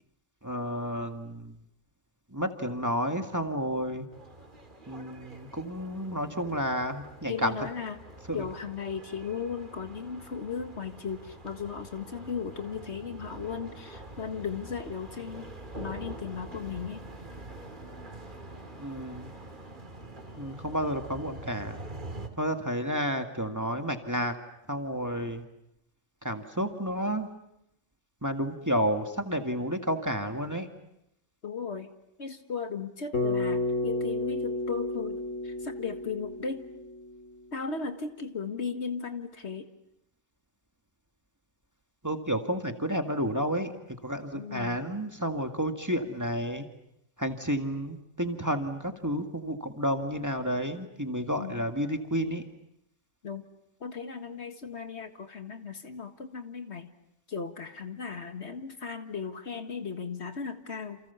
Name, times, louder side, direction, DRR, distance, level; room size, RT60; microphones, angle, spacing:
voice 1, 0.4-1.6 2.3-4.1 4.9-7.5 8.3-8.4 18.8-19.3 20.4-21.8 22.4-24.3 24.7-25.4 26.2-27.3 28.2-30.7 42.0-43.7 44.0-46.6 47.2-52.4, equal, 15° right, 5 dB, 1.9 m, -31 dB
sound 1, 4.1-22.3, right 2 dB, 40° right, 2.9 m, -45 dB
voice 2, 7.3-8.0 8.3-15.5 15.8-17.0 31.4-31.9 32.2-35.2 35.4-36.6 37.5-39.7 44.3-44.8 51.4-51.7 53.2-53.4 53.8-56.9 57.3-61.0, left 5 dB, 60° left, 8 dB, 1.8 m, -36 dB
Bass guitar, 33.1-37.5, left 2 dB, 85° left, 3.6 m, -32 dB
29.0 x 28.5 x 7.0 m, 0.82 s
omnidirectional pair, 1.3 m